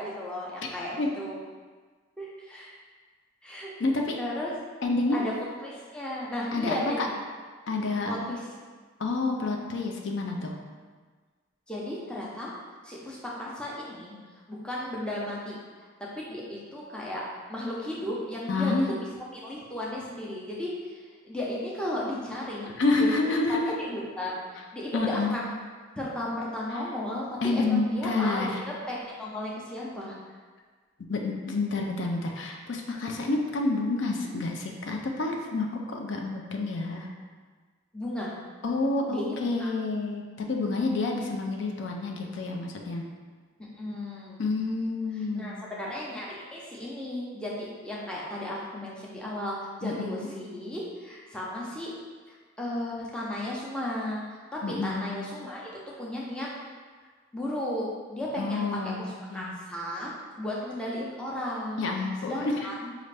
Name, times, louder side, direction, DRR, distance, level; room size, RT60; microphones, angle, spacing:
voice 1, 0.0-1.3 2.2-2.7 3.4-3.7 4.2-4.5 5.1-5.3 5.6-7.0 8.1-8.5 11.7-12.5 12.8-14.1 14.5-15.6 16.0-18.8 19.3-22.7 23.0-23.3 23.7-25.5 26.0-30.2 37.9-38.3 39.1-39.7 43.7-44.4 45.3-51.9 52.3-54.2 54.5-56.5 57.3-60.1 60.4-62.9, left 1 dB, 5° left, -5 dB, 0.6 m, -35 dB
voice 2, 3.8-4.2 4.8-5.2 6.5-7.1 7.7-8.4 9.0-10.6 18.5-18.9 22.8-23.6 24.9-25.3 26.7-26.8 27.4-28.6 31.1-37.1 38.6-40.2 40.5-43.0 44.4-45.6 49.8-50.3 54.6-55.0 58.4-59.6 61.8-62.6, left 3 dB, 65° left, 1 dB, 0.4 m, -28 dB
5.2 x 2.5 x 3.3 m, 1.5 s
head